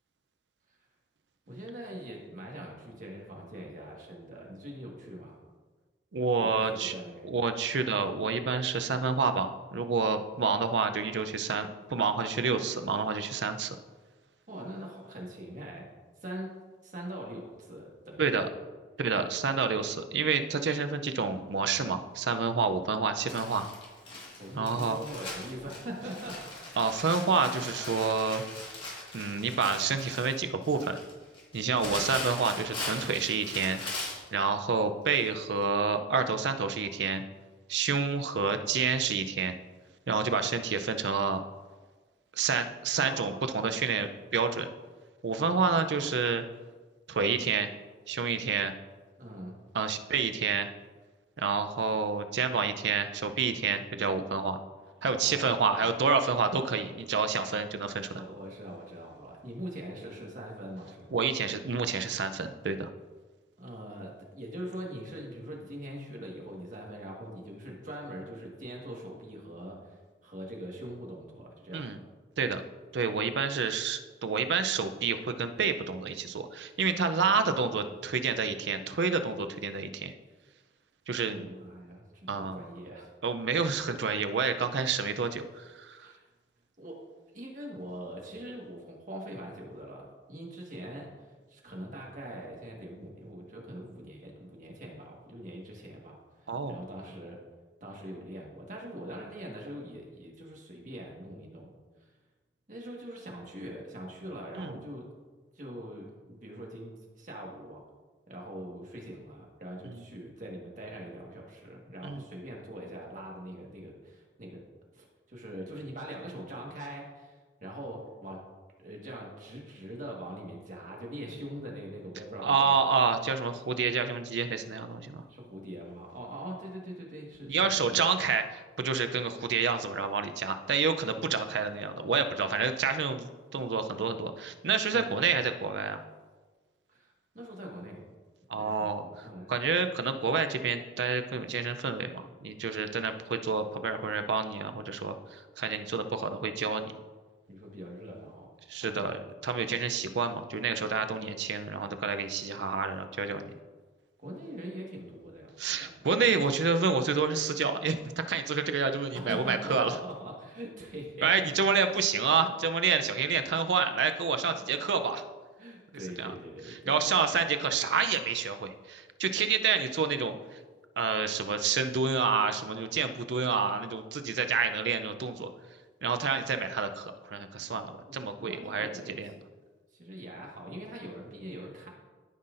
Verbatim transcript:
我现在也蛮想去健身房健一下身的，你最近有去吗？有在我去做锻炼？我去的，我一般是三分化吧。如果忙的话，就一周去三；不忙的话就去六次，忙的话就去三次。哇，那那好很勤哎，三三到六次等对的，于对的，三到六次，因为它健身分几种模式嘛，三分化、五分化、七分化。五分五分然后化什么意思？啊，分化就是说，嗯，你把身体分为几个部分。你像我三分化就是臀腿是一天，然后背和二头三头是一天，胸和肩是一天，然后就把身体分成了三三种不同的训练标准。五分化呢就是腿一天，胸一天，嗯，啊背一天，然后肩膀一天，手臂一天，这叫五分化。还有七分化，还有多少分化都可以，你只要想分就能分出来。我我知道我知道了，你目前是是三分嘛，是吗？我以前是目前是三分，对的。呃，也就是说你是，比如说你今天去了以后你三分，然后你就是专门儿就是今天做手臂和和这个胸部动作，是这样嗯，吗？对的，对，我一般是我一般手臂会跟背部动作一起做，因为它拉的动作推荐在一天，推的动作推荐在一天，就是妈呀，真真啊，专业！我没有很专业，我也刚开始没多久。我因为我其实我荒废蛮久的了，因之前可能大概现在得五年，我觉得可能五年五年前吧，六年之前吧。然后哦，当时当时有练过，但是我当时练的时候也也就是随便弄一弄，那时候就是想去想去了，然后嗯就就比如说今下午，然后睡醒了，然后就嗯去在里面待上一两个小时，然后嗯随便做一下拉的那个那个那个，就是就是你把两个手张开，然后往呃这样直直的往里面夹，就练胸的那个那个，我也不知道啊那叫啊，叫什么蝴蝶夹胸肌，类似那样东西吗？是蝴蝶吗？哦哦哦，对对对对对，是你要手是是是，张开，不就是跟个蝴蝶样子，然后往里夹？但也有可能不张开的那样的，我也不知道，反正夹胸动作很多很多。你那是在国内还是在国外啊？那时候在国内，那时候在哦，国内，感觉可能国外这边大家更有健身氛围嘛，你就是在那不会做，旁边有人帮你啊，或者说看见你做的不好的会教你。你说比较热闹哦。是的，他们有健身习惯嘛，就是那个时候大家都年轻，然后都过来给你嘻嘻哈哈的，然后教教你。国内人也挺多的呀，我感觉。国内我觉得问我最多是私教，因为他看你做成这个样，就问你买不买课了。哎，你对这么练不行啊，这么练小心练瘫痪，来给我上几节课吧，类似这样的。对对对对对然后上了三节课啥也没学会，就天天带着你做那种，呃，什么深蹲啊，什么那种箭步蹲啊，那种自己在家也能练那种动作。然后他让你再买他的课，我说那可算了吧，这么贵，我还是国内自己练吧。其实也还好，因为他有人毕竟有人看，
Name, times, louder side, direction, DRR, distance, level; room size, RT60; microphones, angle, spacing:
voice 1, 1.5-5.4 6.4-7.3 14.5-15.9 16.2-16.5 16.8-18.4 24.4-26.4 28.9-29.2 42.9-43.7 45.5-45.9 49.2-49.6 55.0-55.9 58.2-61.1 63.6-71.9 77.2-77.5 77.8-77.9 81.3-83.1 86.0-86.2 86.8-87.0 87.3-96.2 96.4-97.4 97.8-101.7 102.0-102.1 102.7-105.1 105.5-107.8 108.3-114.6 114.9-118.4 118.8-122.7 125.3-128.0 131.1-131.3 134.9-135.2 136.9-138.0 138.5-139.5 147.5-149.1 154.2-156.0 159.1-161.5 161.9-162.0 162.3-162.4 164.5-164.6 165.6-167.3 177.7-177.8 178.1-179.2 179.9-181.9, right 1 dB, 45° right, -1 dB, 1.5 m, -43 dB
voice 2, 6.1-6.9 7.2-13.8 18.2-18.5 19.0-23.7 24.6-25.0 26.8-28.6 29.1-31.0 31.5-33.8 34.3-37.2 37.7-39.5 40.1-41.4 42.3-44.7 45.2-46.4 47.1-47.7 48.1-48.7 49.7-50.7 51.4-54.6 55.0-58.2 61.1-62.9 71.7-72.0 72.4-72.6 72.9-80.1 81.1-81.5 82.3-82.6 83.2-86.1 96.5-96.8 104.5-104.8 109.9-110.0 112.0-112.2 122.4-125.2 127.5-136.0 138.5-146.9 148.7-153.5 155.6-159.9 161.2-165.2 166.2-166.3 166.7-170.6 171.0-175.5 176.0-179.3, right 5 dB, 85° right, 9 dB, 0.5 m, -29 dB
Crumpling crinkling, 23.3-34.3 35.1-35.3 35.6-35.7, left 2 dB, 30° left, 1.7 m, -40 dB
13.5 x 5.6 x 2.6 m, 1.3 s
head